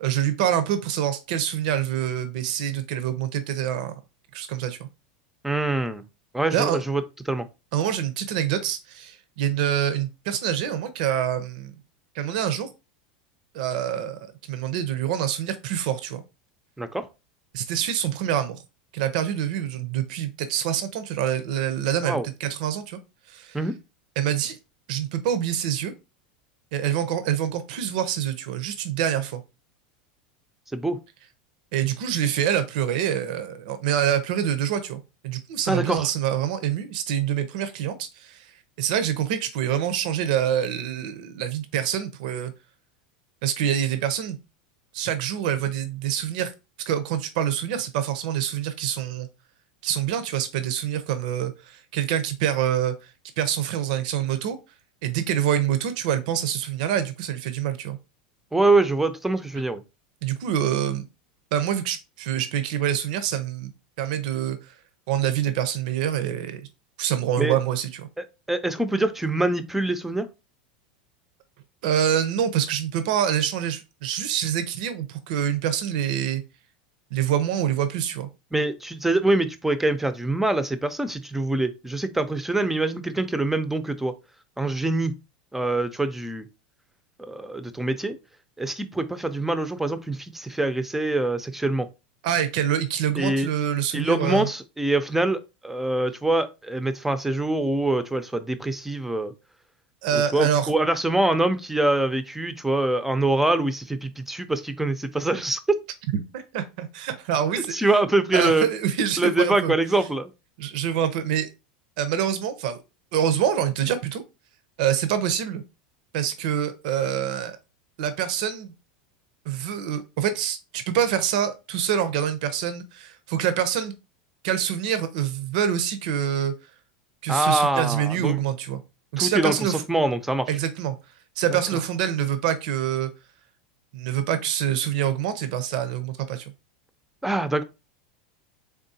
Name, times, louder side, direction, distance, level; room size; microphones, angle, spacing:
voice 1, 0.0-3.9 4.3-4.9 6.5-6.8 7.7-11.8 12.1-12.7 13.5-14.2 14.5-16.2 17.5-18.5 18.9-23.0 23.3-23.6 24.2-24.6 24.9-25.9 26.7-29.4 31.7-42.5 43.4-44.4 44.9-46.5 46.9-49.3 49.8-54.6 55.0-58.0 60.2-61.0 61.5-63.7 64.0-64.7 65.1-66.7 67.0-68.1 71.8-76.4 77.1-78.3 92.2-94.5 100.0-100.7 106.1-107.7 108.3-109.7 110.6-111.5 112.0-112.8 113.1-114.2 114.8-115.6 116.1-117.6 118.0-118.7 119.5-123.9 124.4-126.5 127.2-128.8 129.1-129.8 130.5-131.0 131.4-133.1 133.9-136.5, right 10 dB, 70° right, 0.6 m, -26 dB
voice 2, 5.4-6.0 6.3-7.5 16.8-17.1 22.0-22.3 23.5-23.8 30.7-31.0 35.7-36.1 58.5-59.8 67.4-67.6 68.2-70.3 78.5-84.1 84.6-85.1 85.5-86.5 87.2-88.2 88.6-91.9 93.2-93.5 93.9-99.3 100.1-105.8 107.7-108.7 109.2-110.3 127.3-128.4 129.2-130.5 131.5-131.6 137.2-137.6, right 2 dB, 5° right, 0.5 m, -24 dB
3.6 x 3.6 x 2.7 m
hypercardioid pair, 105°, 5 cm